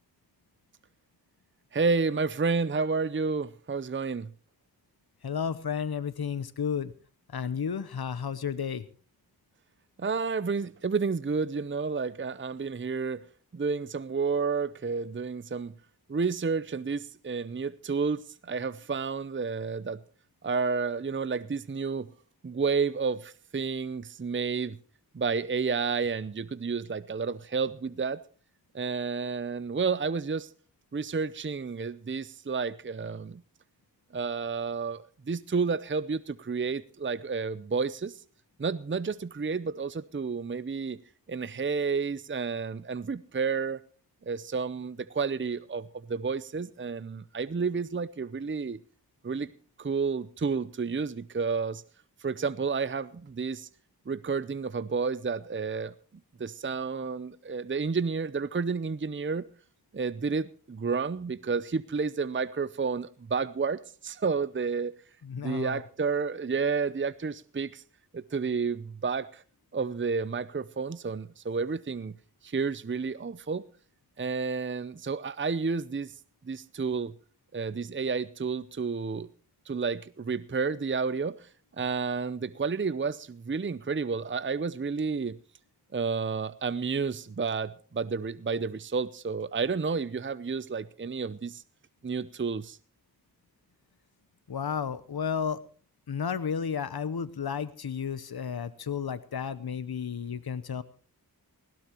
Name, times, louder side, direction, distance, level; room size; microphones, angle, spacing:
voice 1, 1.7-4.3 10.0-13.2 13.5-15.7 16.1-20.0 20.4-22.1 22.4-24.8 25.1-28.2 28.7-30.5 30.9-33.4 34.1-38.2 38.6-41.0 41.3-43.8 44.3-48.8 49.2-49.5 49.8-51.8 52.2-53.7 54.1-55.9 56.4-59.4 59.9-64.9 65.4-67.8 68.1-69.4 69.7-72.1 72.4-73.6 74.2-76.1 76.4-77.1 77.5-79.3 79.7-81.5 81.8-85.4 85.9-91.6 92.0-92.8, right 5 dB, 30° right, 0.6 m, -30 dB
voice 2, 5.2-6.9 7.3-8.9 65.2-65.8 94.5-95.6 96.1-100.8, left 7 dB, 75° left, 0.8 m, -32 dB
19.0 x 17.0 x 3.0 m
wide cardioid pair, 45°, 38 cm